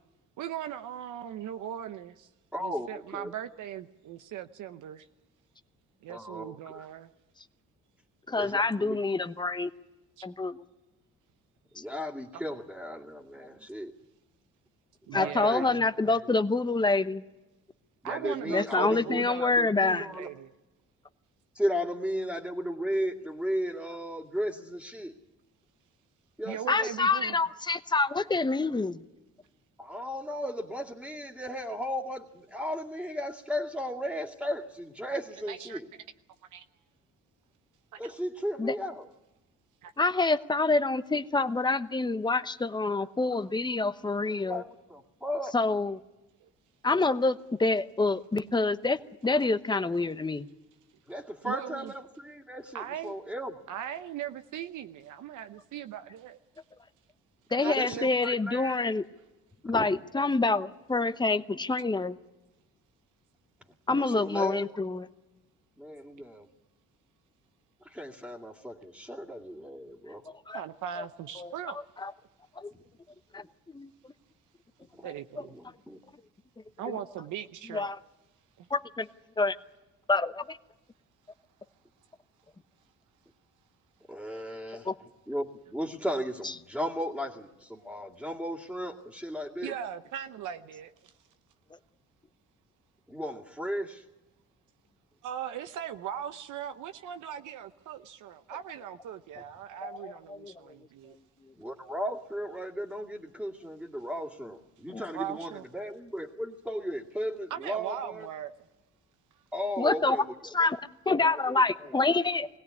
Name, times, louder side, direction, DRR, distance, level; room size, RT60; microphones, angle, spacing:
voice 1, 0.4-2.3 2.6-5.1 6.0-7.1 10.2-10.3 12.3-12.4 15.1-15.8 18.0-20.5 26.5-27.4 35.5-35.8 36.5-36.6 37.9-38.0 39.8-39.9 46.4-46.5 51.4-51.9 52.7-53.2 53.7-56.4 57.5-58.1 70.5-71.8 75.0-75.6 76.8-77.9 78.6-78.7 89.6-91.1 95.2-101.2 105.1-105.6 107.5-108.5, right 10 dB, 80° right, 9 dB, 0.9 m, -39 dB
voice 2, 2.5-3.3 6.1-6.9 8.3-9.0 11.7-13.9 15.0-15.7 16.0-16.2 18.0-20.3 21.5-25.2 26.4-27.0 29.8-35.9 38.0-39.1 44.4-45.5 51.1-53.6 57.6-58.8 59.7-59.9 63.9-64.8 65.8-66.5 67.8-70.2 74.9-75.1 75.5-76.0 84.1-89.7 93.1-94.0 101.6-108.3 109.5-110.3 110.6-110.8 111.1-111.9, equal, ahead, -5 dB, 2.4 m, -35 dB
voice 3, 8.3-9.7 10.2-10.6 15.1-17.2 18.5-20.1 26.7-29.0 38.6-38.7 40.0-44.6 45.5-46.0 46.8-50.5 57.5-59.0 59.6-62.2 63.9-65.1 70.5-70.6 71.4-71.5 72.0-72.1 72.6-72.7 73.3-73.4 73.7-73.9 77.7-78.0 78.7-79.1 79.4-79.6 80.1-80.6 84.9-85.0 99.8-100.5 104.9-105.0 109.8-110.2 110.5-110.8 111.1-112.5, left 3 dB, 15° left, 11 dB, 0.9 m, -27 dB
22.0 x 17.0 x 9.6 m, 1.1 s
cardioid pair, 90°, 30 cm